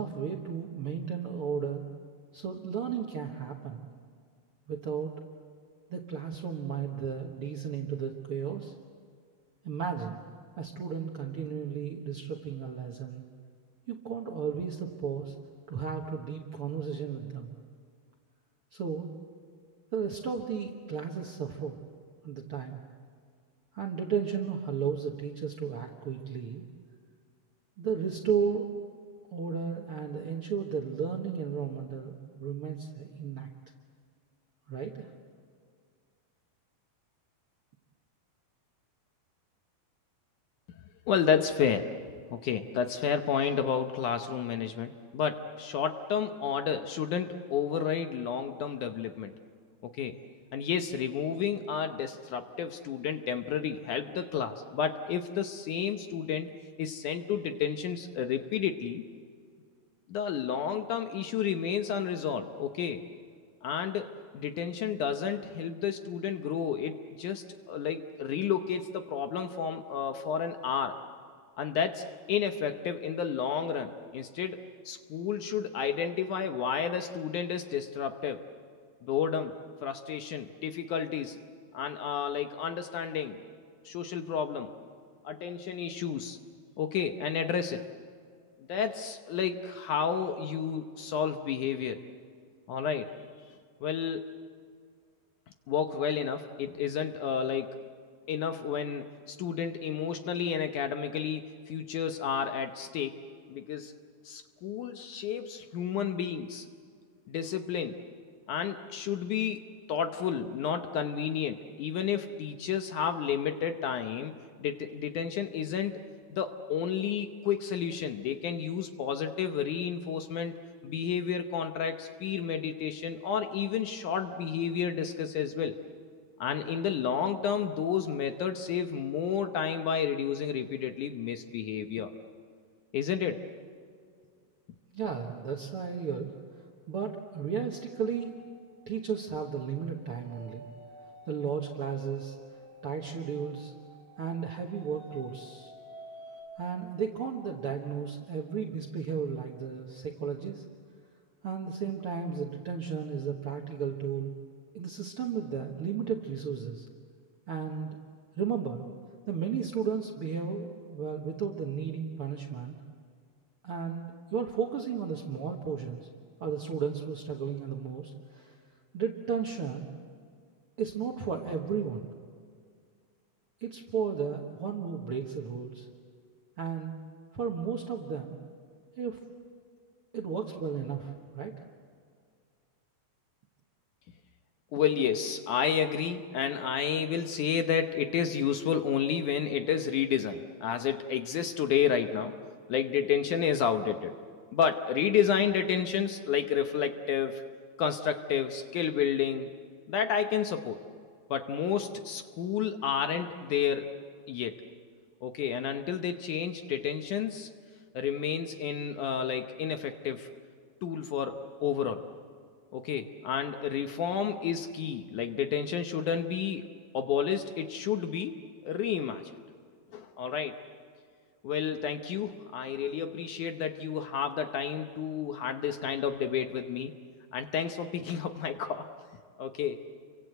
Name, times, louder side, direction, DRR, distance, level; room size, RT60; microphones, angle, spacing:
voice 1, 0.0-1.9 2.3-3.8 4.7-5.2 5.9-8.7 9.6-10.2 10.6-13.2 13.9-15.3 15.7-17.5 18.7-19.1 19.9-21.8 22.2-22.8 23.7-26.6 27.8-28.7 29.3-33.5 34.7-35.1 134.9-138.3 138.9-140.6 141.3-142.4 142.8-143.7 144.2-145.7 146.6-150.6 151.4-154.3 154.7-156.9 157.5-158.0 158.3-158.8 159.3-162.7 163.6-166.1 166.4-168.6 168.9-169.9 170.8-172.0 173.6-175.9 176.6-176.9 177.3-178.3 179.0-179.2 180.1-181.5, right 7 dB, 60° right, 2 dB, 1.5 m, -34 dB
voice 2, 41.1-41.9 42.3-49.3 49.8-50.2 50.5-56.5 56.8-59.0 60.1-63.0 63.6-71.0 71.6-78.4 79.0-79.5 79.8-81.4 81.7-83.4 83.9-84.7 85.2-86.4 86.8-87.8 88.7-92.0 92.7-93.2 93.8-94.2 95.7-97.9 98.3-103.1 103.5-103.9 104.3-106.7 107.3-108.0 108.5-109.6 109.9-114.3 114.6-116.0 116.3-120.5 120.8-125.8 126.4-132.1 132.9-133.4 184.7-192.3 192.7-194.2 194.5-197.4 197.8-199.5 199.9-200.8 201.3-203.9 204.3-204.6 205.2-207.5 207.9-210.3 210.8-212.0 212.7-219.3 219.9-220.5 221.4-226.9 227.3-228.9 229.4-229.8, left 8 dB, 70° left, 7 dB, 2.1 m, -31 dB
sound 1, 137.7-146.4, right 1 dB, 40° right, 8.5 m, -51 dB
30.0 x 24.0 x 7.9 m, 2.1 s
omnidirectional pair, 4.3 m